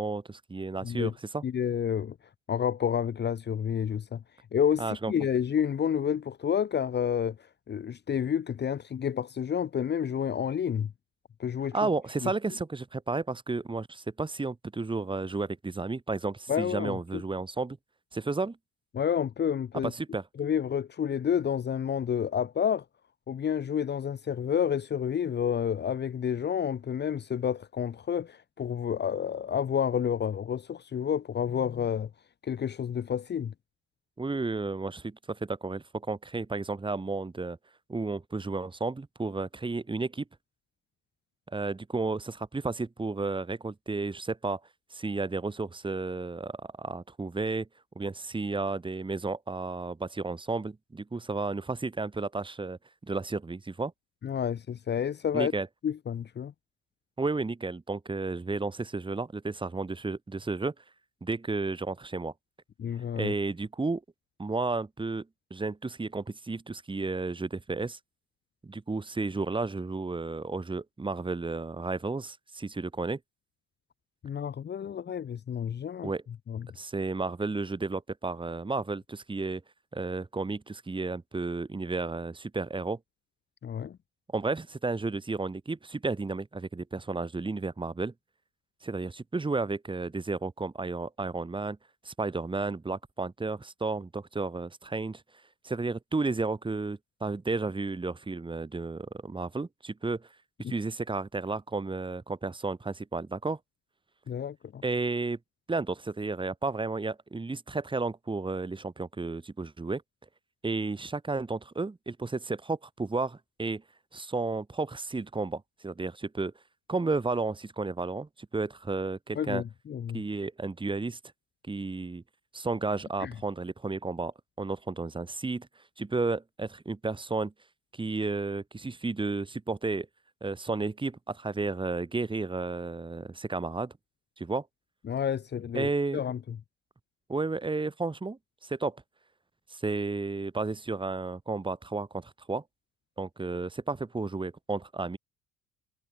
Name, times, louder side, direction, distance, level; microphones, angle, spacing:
voice 1, 0.0-1.4 4.8-5.1 11.7-17.8 18.1-18.6 19.8-20.2 34.2-37.6 37.9-40.2 41.5-44.6 44.9-47.7 48.0-52.8 53.1-53.9 55.3-55.7 57.2-60.7 61.2-62.3 63.2-64.0 64.4-68.0 68.6-73.2 76.0-76.2 76.8-79.6 79.9-83.0 84.3-88.1 88.8-91.8 92.0-95.2 95.6-100.3 100.6-103.6 104.8-105.4 105.7-110.0 110.6-113.8 114.1-116.5 116.9-119.6 120.1-121.2 121.7-122.2 122.5-125.7 126.0-127.5 127.9-130.1 130.4-133.9 134.4-134.7 135.7-136.2 137.3-139.0 139.7-142.6 143.2-145.2, right 3 dB, 15° right, 4.4 m, -32 dB
voice 2, 0.8-1.1 1.4-2.1 2.5-4.2 4.5-7.3 7.7-10.9 11.4-11.7 12.2-12.3 16.5-17.2 18.9-19.9 20.4-22.8 23.3-32.1 32.4-33.5 54.2-55.5 55.8-56.5 62.8-63.3 74.2-76.1 76.5-76.7 83.6-84.0 100.6-100.7 104.3-104.8 119.3-120.2 123.2-123.3 135.1-136.4, left 8 dB, 35° left, 1.3 m, -29 dB
cardioid pair, 110°, 29 cm